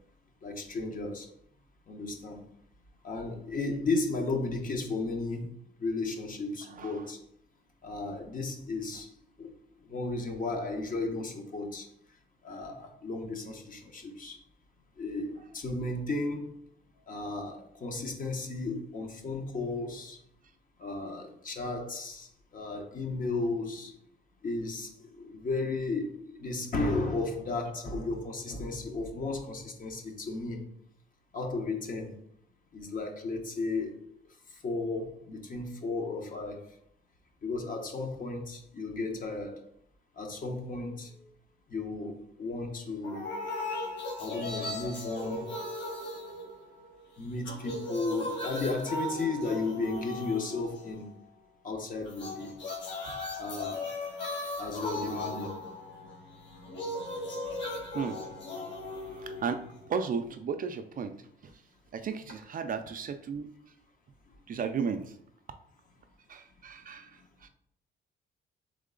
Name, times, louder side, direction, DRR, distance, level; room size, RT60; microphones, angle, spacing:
voice 1, 0.4-1.3 1.9-2.4 3.0-5.5 5.8-7.2 7.8-9.1 9.4-9.5 9.9-11.9 12.4-14.4 15.0-16.5 17.1-20.2 20.8-23.9 24.4-30.7 31.3-32.2 32.7-33.9 34.6-36.6 37.4-39.6 40.2-41.1 41.7-43.2 43.6-43.7 44.2-45.5 47.2-51.1 51.6-52.5 53.4-53.9 54.3-55.5 62.3-62.4, left 3 dB, 45° left, 3 dB, 1.0 m, -34 dB
sound 1, 43.0-47.0 47.3-51.1 52.0-60.0, left 2 dB, 65° left, 1.4 m, -38 dB
voice 2, 59.2-59.6 59.9-61.1 61.9-63.5 64.5-65.0 66.3-67.1 67.4-67.5, right 6 dB, 45° right, 8 dB, 0.4 m, -34 dB
3.7 x 3.2 x 3.8 m, 0.69 s
cardioid pair, 90°, 20 cm